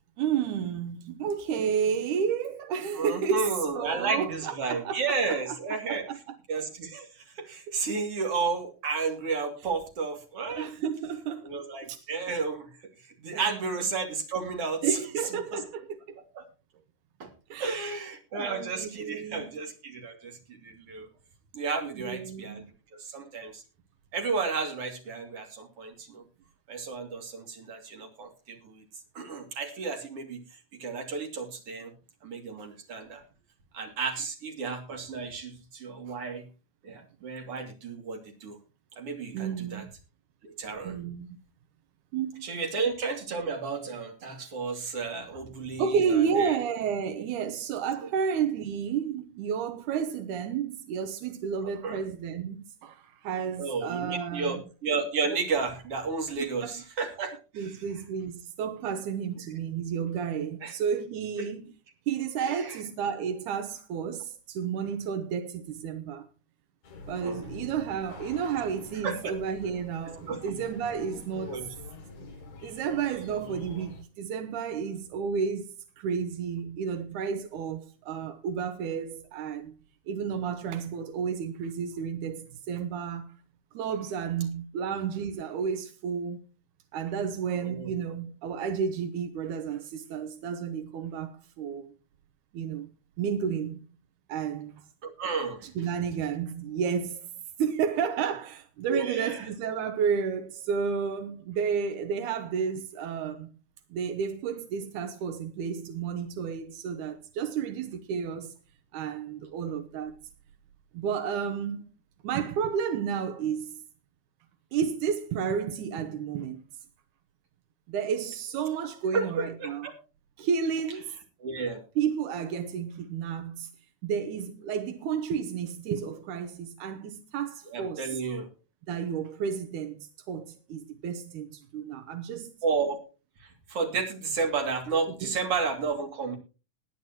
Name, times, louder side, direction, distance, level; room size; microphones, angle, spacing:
voice 1, 0.2-5.0 5.3-5.6 5.9-6.4 10.5-11.5 11.9-12.0 13.3-13.6 14.8-16.2 17.5-17.9 18.3-19.5 21.8-22.7 39.3-39.9 40.8-41.3 42.1-42.5 45.3-45.4 45.8-54.6 56.4-56.8 57.6-61.7 62.1-66.3 67.1-71.5 72.6-79.7 80.1-83.4 83.7-86.4 86.9-91.9 92.5-92.9 93.2-93.8 94.3-94.8 95.6-97.3 97.6-103.5 103.9-108.6 108.9-110.1 110.9-111.9 112.2-113.8 114.7-116.6 117.9-119.9 120.4-121.2 122.0-123.7 124.0-128.2 128.9-132.5 135.2-135.3, right 7 dB, 80° right, 2.3 m, -31 dB
voice 2, 3.0-6.1 6.5-10.7 11.4-12.7 13.2-15.0 15.5-15.6 16.3-16.4 17.2-17.3 17.6-21.1 21.5-22.6 22.9-23.6 24.1-26.2 26.7-28.8 29.1-30.4 30.7-31.9 32.2-33.2 33.7-36.5 36.8-38.6 39.0-39.8 40.4-41.0 42.4-46.6 51.6-52.0 53.6-57.8 60.6-60.8 61.4-61.5 62.4-62.8 67.2-67.4 69.0-69.4 70.3-70.5 71.5-71.7 87.6-87.9 95.0-95.7 98.9-99.5 119.1-119.9 121.4-121.8 127.6-128.5 132.6-133.0 133.4-136.4, right 4 dB, 50° right, 3.4 m, -32 dB
sound 1, 66.8-74.0, left 3 dB, 60° left, 3.5 m, -46 dB
20.0 x 10.5 x 3.0 m
omnidirectional pair, 3.6 m